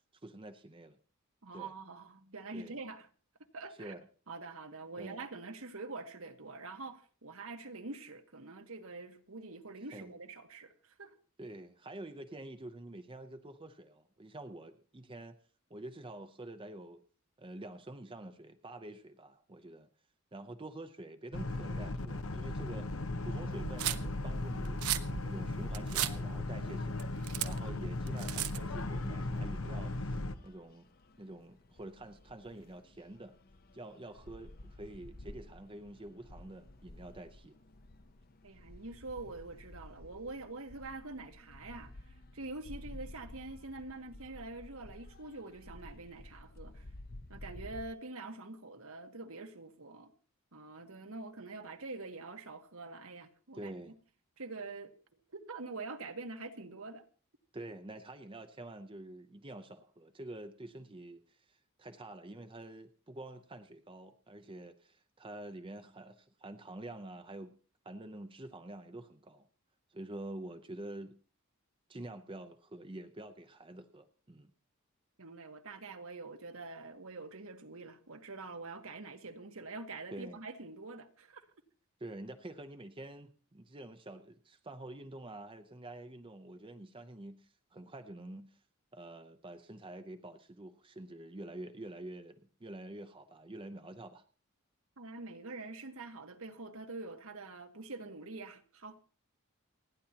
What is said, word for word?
储存在体内了。对哦，原来是这对，样。是，好的，好的。我原来嗯可能吃水果吃的也多，然后我还爱吃零食，可能这个估计以后零食我得嗯。少吃。对，还有一个建议就是你每天要多喝水哦。你像我一天，我觉得至少喝的得有呃两升以上的水，八杯水吧，我觉得。然后多喝水，别等渴了再喝，因为这个补充水分呢，能帮助你这种循环起来，然后代谢新的。然后也尽量少喝水果茶、饮料那种那种或者碳碳酸饮料甜的，要要喝可以解解馋，可以用一些无糖的饮料代替。哎呀，你一说我我知道了，我我也我也特别爱喝奶茶呀。这个尤其这个夏天，现在慢慢天越来越热了，一出去我就想买杯奶茶喝，啊，感觉冰凉爽口的，特别舒服。啊，对，那我可能要把这个也要少喝了。哎呀，我感觉对，这个，那我要改变的还挺多的。对，奶茶饮料千万就是一定要少喝，这个对身体太差了，因为它不光碳水高，而且它里边含含糖量啊，还有含的那种脂肪量也都很高，所以说我觉得尽量不要喝，也不要给孩子喝。嗯，行嘞，我大概我有觉得我有这些主意了，我知道了我要改哪些东西了，要改的地方对。还挺多的。对，你再配合你每天这种小饭后运动啊，还有增加一些运动，我觉得你相信你很快就能呃把身材给保持住，甚至越来越越来越越来越好吧，越来越苗条吧。看来每个人身材好的背后，他都有他的不懈的努力呀。好，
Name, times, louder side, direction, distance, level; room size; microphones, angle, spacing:
voice 1, 0.2-1.0 1.5-1.7 2.5-2.8 3.8-4.0 5.0-5.2 9.9-10.1 11.4-15.4 15.7-17.0 17.4-19.9 20.3-22.9 23.2-27.1 27.4-30.9 31.2-33.3 33.7-37.6 53.5-53.9 57.5-67.5 67.8-69.5 69.9-71.1 71.9-74.5 80.1-80.4 82.0-88.6 88.9-94.3, right 1 dB, 25° right, 0.7 m, -47 dB
voice 2, 1.4-3.1 3.5-4.0 4.3-11.1 38.4-46.8 47.3-50.1 50.5-53.7 54.4-54.9 55.3-57.0 75.2-81.4 95.0-99.0, right 3 dB, 65° right, 1.4 m, -45 dB
Boat Water vehicle, 21.3-30.3, left 2 dB, 65° left, 0.9 m, -37 dB
sound 1, 23.5-28.8, right 12 dB, 80° right, 0.8 m, -37 dB
sound 2, 28.1-47.9, left 1 dB, 45° left, 0.8 m, -53 dB
29.5 x 10.0 x 2.9 m
head